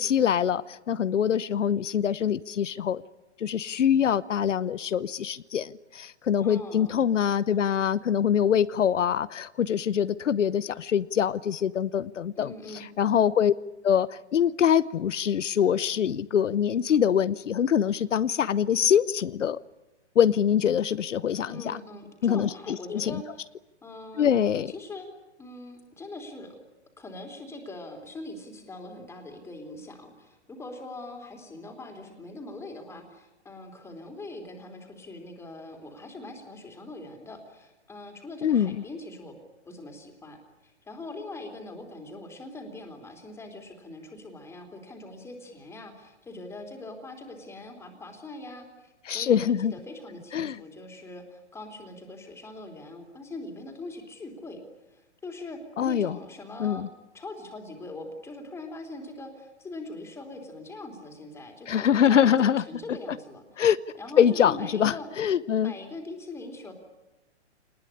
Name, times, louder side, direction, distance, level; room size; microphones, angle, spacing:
voice 1, 0.0-3.0 3.4-13.5 13.8-19.6 20.2-21.8 22.2-23.2 24.2-24.7 38.4-38.8 49.1-49.7 50.3-50.6 55.8-56.2 56.6-56.9 61.7-62.6 63.6-63.8 64.2-65.7, left 8 dB, 90° left, 0.9 m, -24 dB
voice 2, 6.4-7.1 12.3-12.8 21.5-23.4 23.8-25.1 25.4-26.6 27.0-39.3 39.7-40.4 40.6-54.6 54.9-56.8 57.1-63.6 64.0-65.1 65.6-66.7, left 2 dB, 5° left, 3.3 m, -42 dB
25.0 x 20.0 x 9.9 m
hypercardioid pair, 150°, 36 cm